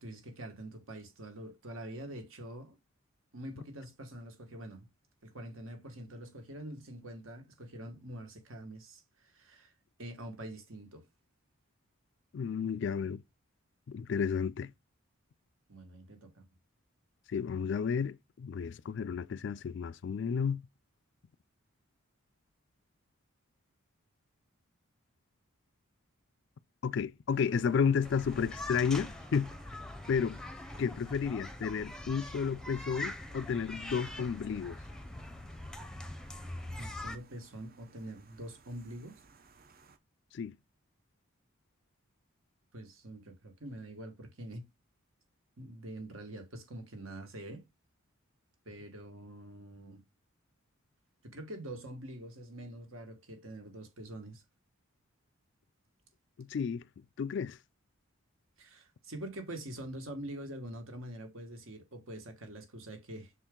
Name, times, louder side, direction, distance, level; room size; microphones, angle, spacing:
voice 1, 0.0-2.8 3.3-4.9 5.2-9.7 10.0-11.0 15.7-16.4 36.8-39.2 42.7-44.6 45.6-47.6 48.6-50.0 51.2-54.4 58.6-63.3, right 1 dB, 70° right, 1.7 m, -45 dB
voice 2, 12.3-13.2 13.9-14.7 17.3-20.6 26.8-29.5 30.1-30.4 30.8-34.8 40.3-40.6 56.4-56.8 57.2-57.6, left 6 dB, 55° left, 0.3 m, -32 dB
sound 1, 27.3-40.0, right 3 dB, 45° right, 0.7 m, -60 dB
sound 2, 28.0-37.2, left 1 dB, 5° left, 0.6 m, -43 dB
6.5 x 4.4 x 3.7 m
head